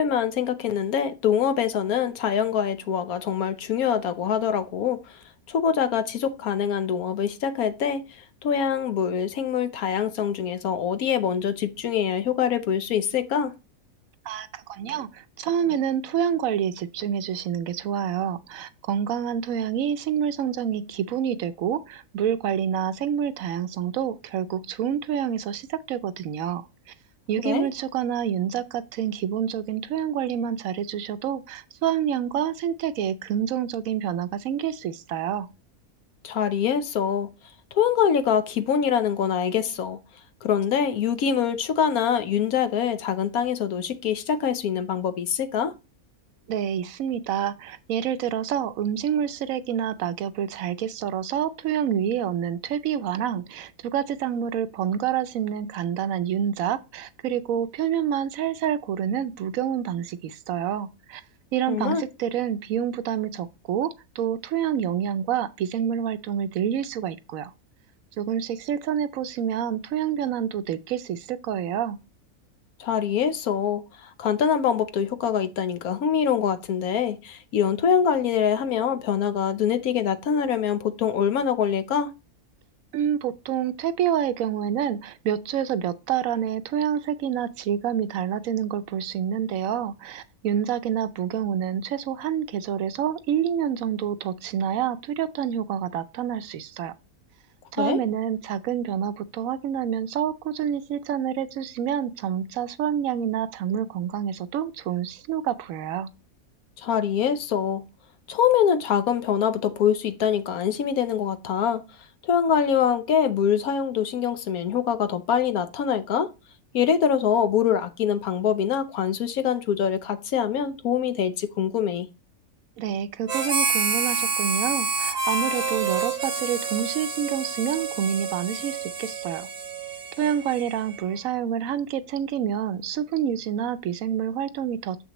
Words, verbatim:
만 생각했는데 농업에서는 자연과의 조화가 정말 중요하다고 하더라고. 초보자가 지속 가능한 농업을 시작할 때 토양, 물, 생물 다양성 중에서 어디에 먼저 집중해야 효과를 볼 수 있을까? 아, 그건요. 처음에는 토양 관리에 집중해 주시는 게 좋아요. 건강한 토양이 식물 성장의 기본이 되고, 물 관리나 생물 다양성도 결국 좋은 토양에서 시작되거든요. 유기물 그래? 추가나 윤작 같은 기본적인 토양 관리만 잘해주셔도 수확량과 생태계에 긍정적인 변화가 생길 수 있어요. 잘 이해했어. 토양 관리가 기본이라는 건 알겠어. 그런데 유기물 추가나 윤작을 작은 땅에서도 쉽게 시작할 수 있는 방법이 있을까? 네, 있습니다. 예를 들어서 음식물 쓰레기나 낙엽을 잘게 썰어서 토양 위에 얹는 퇴비화랑 두 가지 작물을 번갈아 심는 간단한 윤작, 그리고 표면만 살살 고르는 무경운 방식이 있어요. 이런 정말? 방식들은 비용 부담이 적고 또 토양 영양과 미생물 활동을 늘릴 수가 있고요. 조금씩 실천해 보시면 토양 변환도 느낄 수 있을 거예요. 잘 이해했어. 간단한 방법도 효과가 있다니까 흥미로운 것 같은데, 이런 토양 관리를 하면 변화가 눈에 띄게 나타나려면 보통 얼마나 걸릴까? 음, 보통 퇴비와의 경우에는 몇 주에서 몇 달 안에 토양 색이나 질감이 달라지는 걸 볼 수 있는데요. 윤작이나 무경우는 최소 한 계절에서 일, 이 년 정도 더 지나야 뚜렷한 효과가 나타날 수 있어요. 그래? 처음에는 작은 변화부터 확인하면서 꾸준히 실천을 해주시면 점차 수확량이나 작물 건강에서도 좋은 신호가 보여요. 잘 이해했어. 처음에는 작은 변화부터 보일 수 있다니까 안심이 되는 것 같아. 토양 관리와 함께 물 사용도 신경 쓰면 효과가 더 빨리 나타날까? 예를 들어서 물을 아끼는 방법이나 관수 시간 조절을 같이 하면 도움이 될지 궁금해. 네, 그 부분이 궁금하셨군요. 아무래도 여러 가지를 동시에 신경 쓰면 고민이 많으실 수 있겠어요. 토양 관리랑 물 사용을 함께 챙기면 수분 유지나 미생물 활동이 더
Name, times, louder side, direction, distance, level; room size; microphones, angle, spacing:
voice 1, 0.0-5.0 5.5-8.0 8.4-13.5 27.4-27.7 36.2-37.3 37.7-40.0 40.4-45.7 61.7-62.0 72.8-73.8 74.2-82.1 97.8-98.0 106.8-107.8 108.3-111.8 112.2-116.3 116.7-122.1, left 8 dB, 75° left, 1.2 m, -24 dB
voice 2, 14.3-26.7 27.3-35.5 46.5-61.2 61.5-67.5 68.2-72.0 82.9-96.9 97.7-106.1 122.8-129.5 130.2-135.0, right 9 dB, 70° right, 0.9 m, -27 dB
Harmonica, 123.3-131.0, right 4 dB, 35° right, 0.9 m, -28 dB
7.1 x 6.2 x 2.9 m
omnidirectional pair, 1.6 m